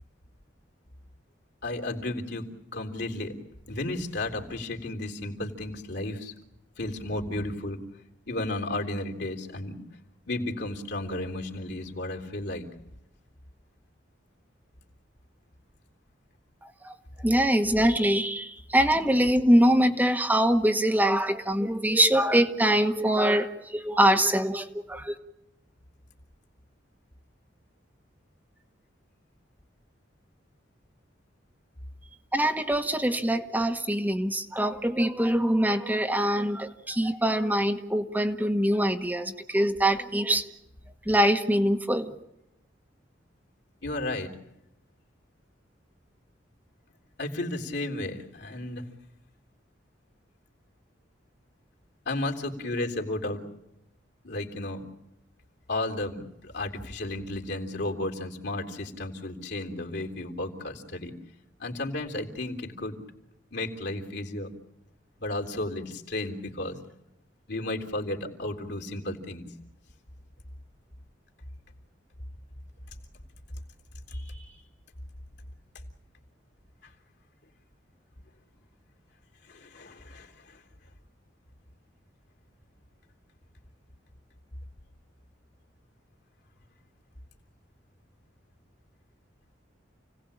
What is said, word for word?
I agree with you completely. When we start appreciating these simple things, life feels more beautiful even on ordinary days, and we become stronger emotionally, is what I feel like. Yeah, exactly. And I believe no matter how busy life becomes, we should take time for ourselves. And it also reflects our feelings, talk to people who matter, and keep our mind open to new ideas because that keeps life meaningful. You are right. I feel the same way, and I'm also curious about how, like, you know, all the artificial intelligence, robots, and smart systems will change the way we work or study. And sometimes I think it could make life easier, but also a little strange because we might forget how to do simple things.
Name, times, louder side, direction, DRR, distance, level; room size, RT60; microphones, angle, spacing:
voice 1, 1.6-2.5 2.7-3.3 3.7-6.3 6.8-7.8 8.3-9.8 10.3-12.6 43.8-44.3 47.2-48.9 52.1-53.4 54.2-54.9 55.7-61.1 61.6-63.0 63.5-64.5 65.2-66.8 67.5-69.4 74.1-74.6 79.5-80.6, left 2 dB, 65° left, 3 dB, 3.5 m, -33 dB
voice 2, 17.2-25.1 32.3-40.5 41.1-42.1, right 1 dB, 10° right, 6 dB, 1.3 m, -24 dB
29.0 x 18.0 x 8.8 m, 0.88 s
head